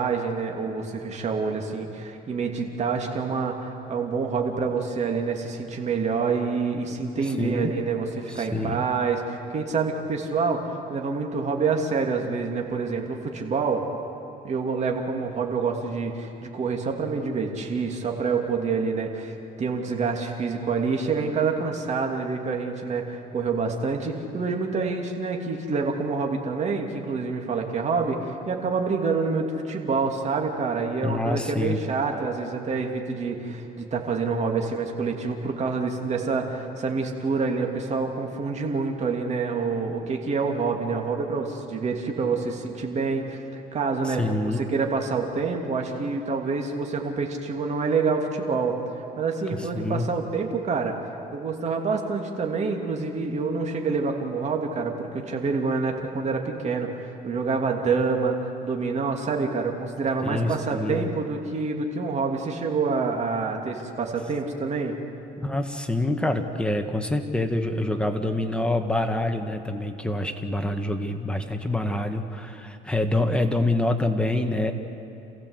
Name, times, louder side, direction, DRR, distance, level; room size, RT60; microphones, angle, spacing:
voice 1, 0.0-13.8 14.4-44.2 44.6-48.8 49.2-51.0 51.3-65.0, right 4 dB, 40° right, 2 dB, 2.9 m, -27 dB
voice 2, 7.2-7.7 8.3-8.8 31.0-31.8 44.1-44.6 49.5-50.1 60.2-61.1 65.4-74.7, left 1 dB, 5° left, 5 dB, 1.8 m, -26 dB
28.5 x 16.0 x 8.2 m, 2.9 s
cardioid pair, 110°, 17 cm